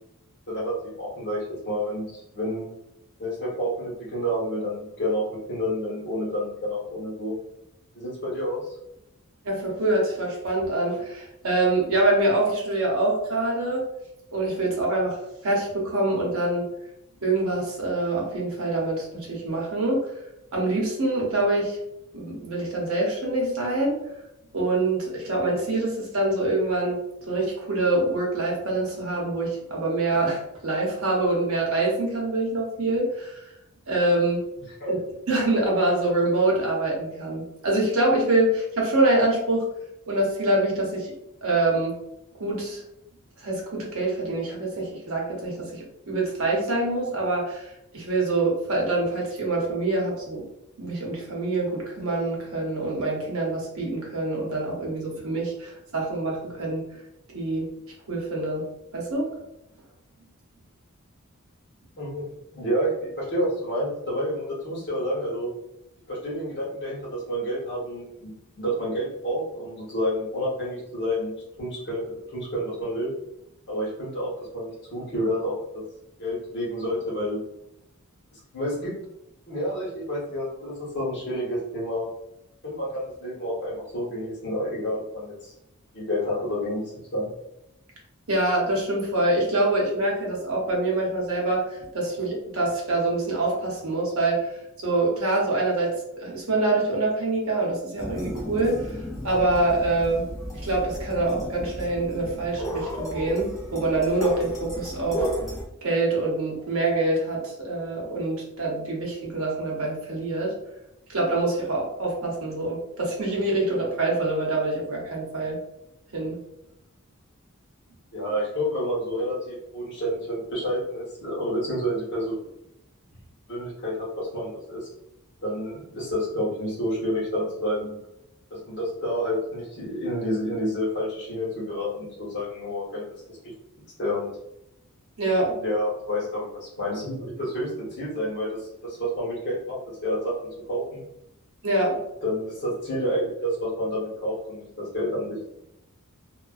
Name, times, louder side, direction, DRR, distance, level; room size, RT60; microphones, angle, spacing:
voice 1, 0.5-2.7 3.2-7.3 7.9-8.8 34.7-34.9 62.0-65.5 66.1-71.3 71.6-73.1 73.7-75.8 76.2-77.4 78.3-78.9 79.5-82.1 82.6-85.5 85.9-86.8 87.1-87.3 118.1-122.4 123.5-124.9 125.4-128.0 128.5-133.0 134.0-134.3 135.6-140.3 140.7-141.0 142.2-145.5, equal, 55° left, -6 dB, 1.1 m, -29 dB
voice 2, 9.4-13.9 14.3-15.2 15.4-16.7 17.2-20.1 20.5-21.8 22.1-24.0 24.5-27.0 27.3-33.5 33.9-34.4 34.8-35.0 35.3-39.7 40.1-41.1 41.4-42.0 42.4-42.8 43.4-50.4 50.8-56.9 57.3-57.7 58.1-58.7 58.9-59.3 88.3-94.5 94.8-99.0 99.2-100.3 100.5-105.3 105.8-110.5 111.1-115.6 116.1-116.4 135.2-135.5 141.6-142.0, right 2 dB, 75° right, -2 dB, 0.8 m, -25 dB
sound 1, 98.0-105.6, equal, 15° left, 0.5 m, -34 dB
2.4 x 2.2 x 2.4 m, 0.84 s
head